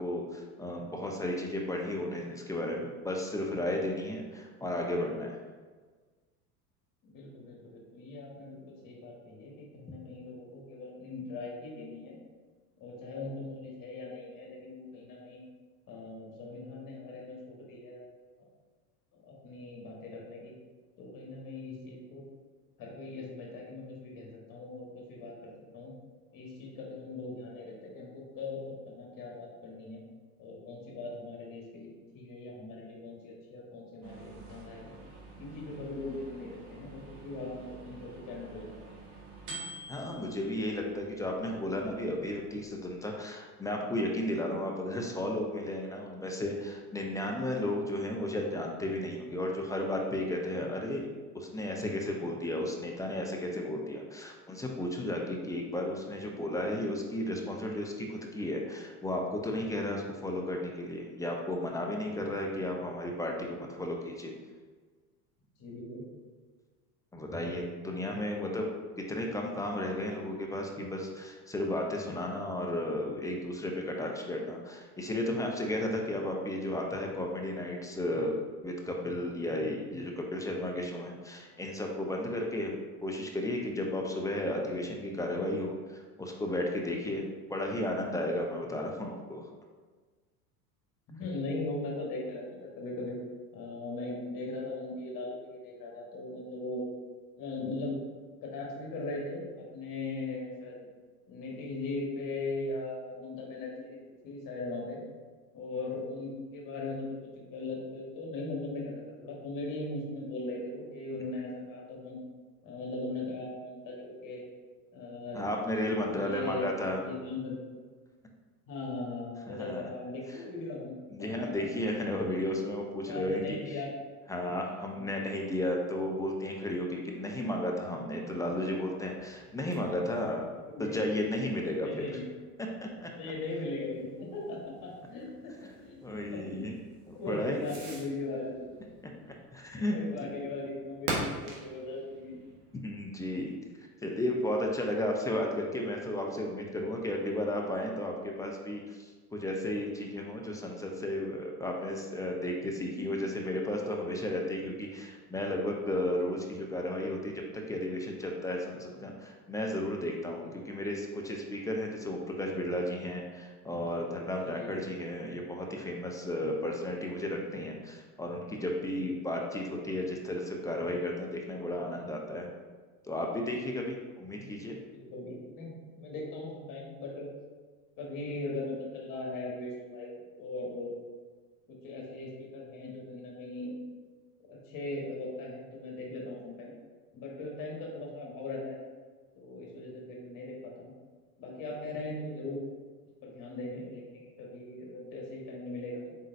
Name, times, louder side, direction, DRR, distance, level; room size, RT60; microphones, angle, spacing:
voice 1, 0.0-5.4 39.9-51.1 51.3-64.3 67.1-68.7 69.0-78.3 78.6-82.7 83.0-87.2 87.5-89.5 115.3-117.0 119.5-119.8 121.1-123.6 124.3-130.5 130.8-132.0 132.8-133.1 136.0-136.7 137.1-137.7 139.2-140.0 142.8-172.5 173.1-174.8, left 1 dB, 10° left, 0 dB, 0.4 m, -34 dB
voice 2, 7.0-12.2 12.8-15.4 15.9-18.0 19.1-20.5 21.0-22.2 22.8-25.9 26.3-30.0 30.4-34.8 35.4-39.0 65.6-66.0 91.1-93.1 93.5-96.8 97.4-98.0 98.4-99.4 99.7-100.9 101.3-105.0 105.5-112.2 112.6-114.4 114.9-115.4 116.1-117.6 118.7-121.7 123.0-123.9 124.9-125.3 130.7-131.0 131.7-132.3 133.1-135.5 135.8-136.7 137.1-138.8 139.1-139.2 139.7-142.4 152.8-153.1 159.1-159.2 160.4-160.6 164.4-164.7 174.3-174.5 174.9-177.3 178.0-180.9 181.8-183.7 184.5-186.7 187.1-188.9 189.3-190.9 191.4-192.6 193.2-196.2, left 2 dB, 45° left, -2 dB, 1.4 m, -39 dB
sound 1, 34.0-42.9, right 2 dB, 90° right, 1.1 m, -49 dB
Fireworks, 129.0-143.6, right 2 dB, 50° right, 1.3 m, -45 dB
4.4 x 3.7 x 2.6 m, 1.4 s
hypercardioid pair, 85°, 46 cm